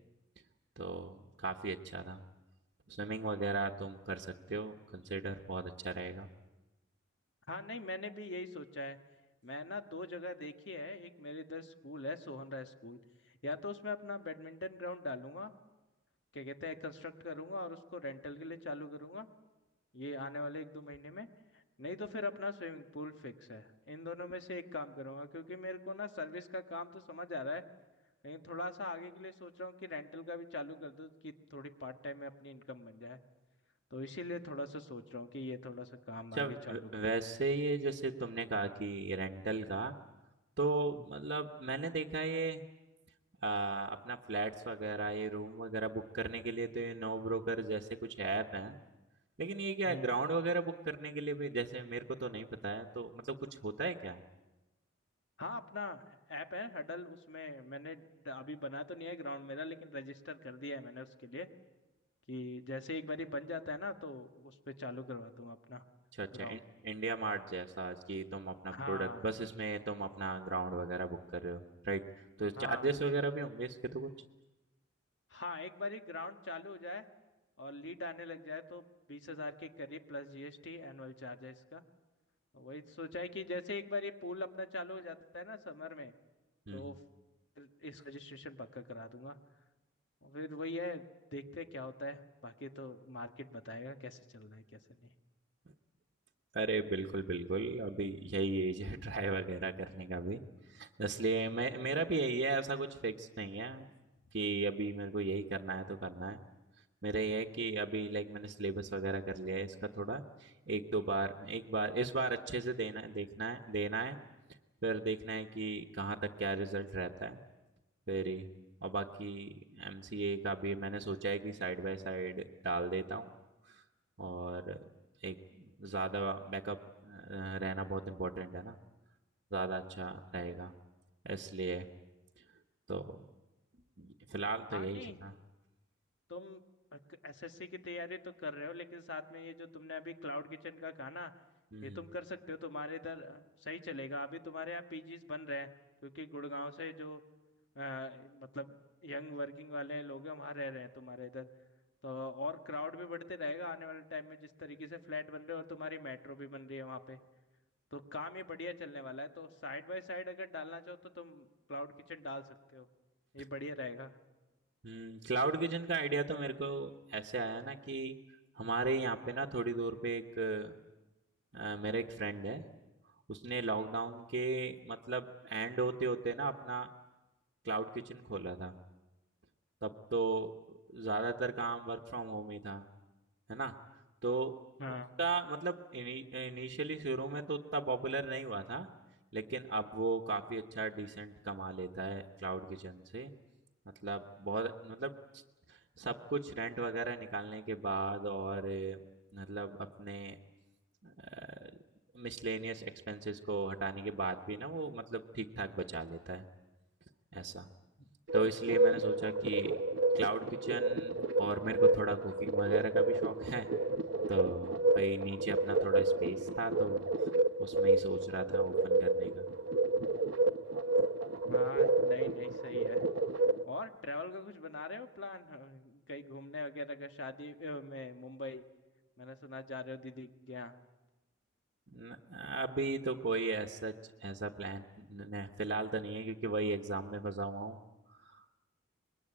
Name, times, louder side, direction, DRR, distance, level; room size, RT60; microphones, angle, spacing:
voice 1, 0.8-2.2 2.9-6.3 36.3-39.9 40.6-42.6 43.4-48.8 49.4-54.2 66.1-72.0 72.4-74.1 86.7-87.0 96.5-100.4 100.7-103.9 104.3-106.4 107.0-114.2 114.8-117.4 118.1-118.5 118.8-123.3 123.6-123.8 124.2-124.8 125.2-126.8 127.0-128.8 129.5-130.7 131.2-131.9 132.4-132.5 132.9-133.2 134.0-135.3 141.7-142.0 164.8-168.2 168.5-170.8 171.5-172.6 173.3-176.9 177.6-178.7 179.8-180.5 180.9-182.8 183.5-183.7 184.2-188.9 189.3-193.3 194.0-195.4 195.7-199.0 199.3-200.4 201.0-201.7 202.1-206.4 207.3-207.7 208.3-209.8 210.1-213.7 214.3-217.0 217.6-219.4 231.9-233.9 234.2-237.8 238.2-238.5, right 3 dB, 55° right, 2 dB, 1.1 m, -36 dB
voice 2, 7.5-9.0 9.4-13.0 13.4-15.5 16.3-19.3 19.9-21.3 21.5-27.6 28.2-33.2 33.9-36.9 41.0-41.1 49.9-50.1 55.4-61.5 62.3-65.8 66.3-66.6 68.7-69.2 72.6-72.9 75.3-77.0 77.6-78.8 79.1-81.8 82.5-86.1 86.7-86.9 87.6-89.4 90.2-91.0 91.3-94.6 95.0-95.1 101.3-101.6 134.7-135.2 136.3-136.6 136.9-141.3 141.8-145.7 146.0-147.2 147.7-148.7 149.0-151.5 152.0-157.2 157.9-162.9 163.3-164.1 184.8-185.1 208.0-208.1 221.4-223.0 223.7-228.6 229.2-230.7, left 2 dB, 60° left, 8 dB, 1.6 m, -42 dB
sound 1, 208.3-223.6, right 2 dB, 80° right, 0.8 m, -30 dB
25.5 x 21.5 x 9.9 m, 1.0 s
head